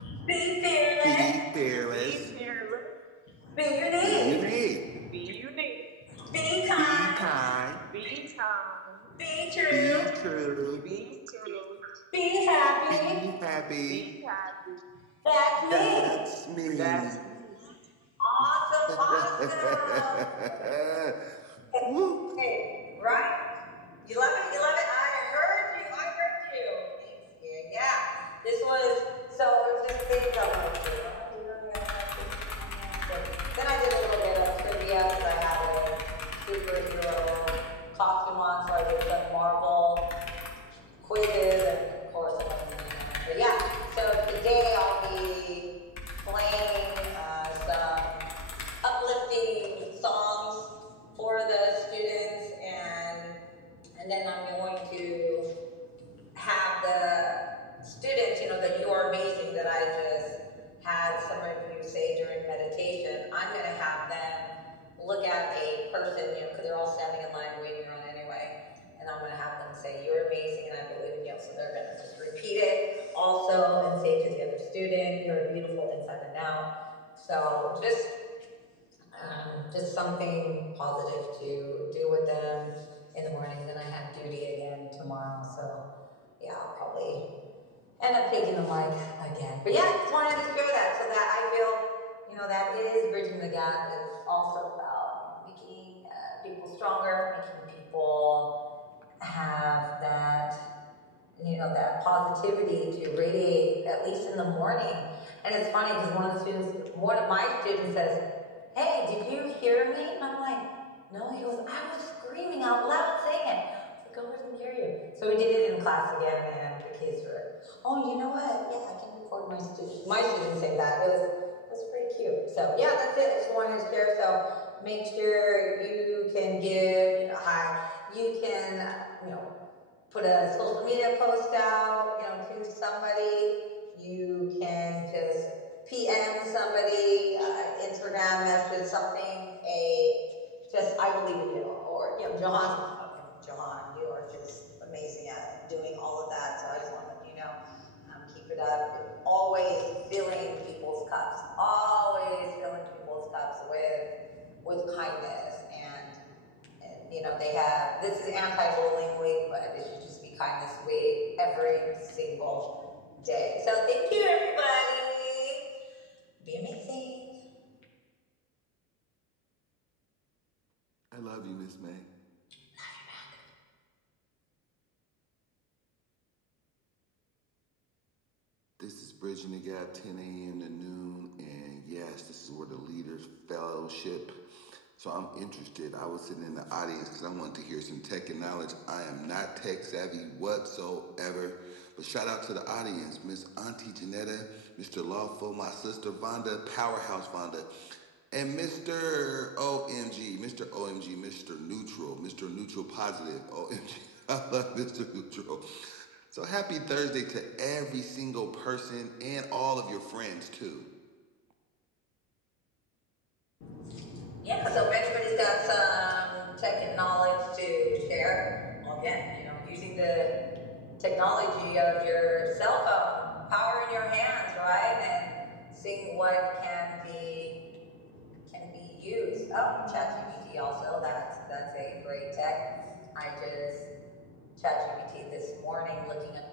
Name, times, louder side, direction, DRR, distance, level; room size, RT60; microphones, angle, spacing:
voice 1, 0.0-1.2 3.4-4.3 5.2-5.3 6.2-7.3 9.1-10.0 12.1-13.2 15.2-16.1 18.2-20.1 20.5-20.6 21.7-21.8 22.4-23.6 23.9-28.0 28.4-29.0 29.3-36.0 36.2-40.3 40.7-45.7 46.3-50.7 51.1-53.3 53.9-55.5 56.1-60.5 60.8-64.5 65.0-68.5 69.0-76.6 77.2-78.0 79.1-82.7 83.1-85.8 86.4-87.2 88.0-91.8 92.3-98.5 99.2-100.7 101.4-106.7 106.9-108.2 108.8-110.6 111.1-113.9 114.1-114.9 115.2-121.2 121.7-124.4 124.8-129.5 130.1-133.5 133.9-135.5 135.9-140.1 140.7-142.8 143.1-154.0 154.5-156.2 156.8-162.8 163.1-165.6 166.4-167.3 172.8-173.3 213.6-236.4, left 1 dB, 55° left, -2 dB, 1.7 m, -29 dB
voice 2, 1.0-2.2 4.0-4.8 6.8-7.8 9.7-10.8 12.9-14.1 15.7-17.2 18.9-21.6 21.9-22.2 171.1-172.0 178.8-198.1 198.3-210.9, right 6 dB, 85° right, 8 dB, 0.6 m, -35 dB
voice 3, 1.9-2.9 5.1-5.9 7.9-9.1 10.1-10.2 10.8-12.0 13.9-14.8 16.8-17.6, right 8 dB, 25° right, 7 dB, 0.4 m, -36 dB
sound 1, 29.9-31.5 31.7-37.8 38.7-39.3 40.0-40.6 41.2-41.9 42.4-49.2, left 2 dB, 35° left, 1.0 m, -37 dB
11.0 x 3.9 x 2.7 m, 1.5 s
figure-of-eight pair, 70°, 49 cm